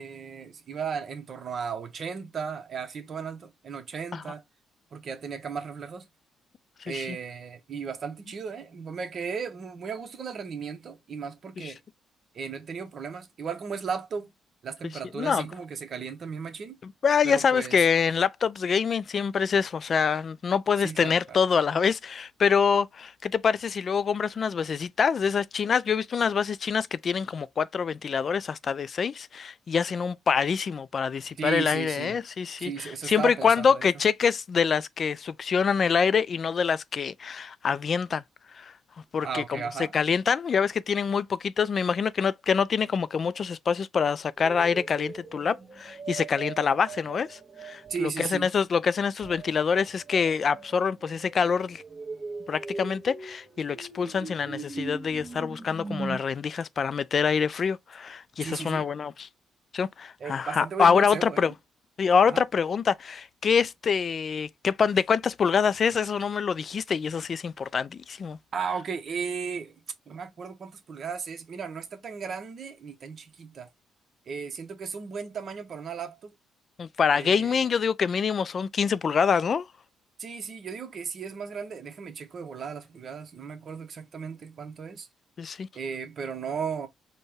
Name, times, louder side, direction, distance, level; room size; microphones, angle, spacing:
voice 1, 0.0-4.4 4.9-6.1 6.9-11.8 12.3-14.3 14.6-16.8 17.2-17.9 20.8-21.2 31.4-32.2 32.6-33.8 39.2-39.9 47.9-48.5 58.4-58.9 60.2-61.5 62.3-62.4 68.5-69.8 70.1-73.7 74.3-76.3 77.1-77.7 80.2-85.1 85.7-86.9, right 6 dB, 50° right, 0.9 m, -35 dB
voice 2, 6.8-7.2 11.6-11.7 15.2-15.5 16.8-38.2 38.6-38.7 39.1-39.6 39.9-51.8 52.5-59.3 59.7-61.5 62.0-68.4 76.8-79.7 85.4-85.7, left 6 dB, 50° left, 0.3 m, -25 dB
In the spaceship elevator, 44.4-48.0 49.2-56.2, right 4 dB, 30° right, 1.2 m, -40 dB
4.3 x 2.2 x 3.4 m
cardioid pair, 90°, 0 cm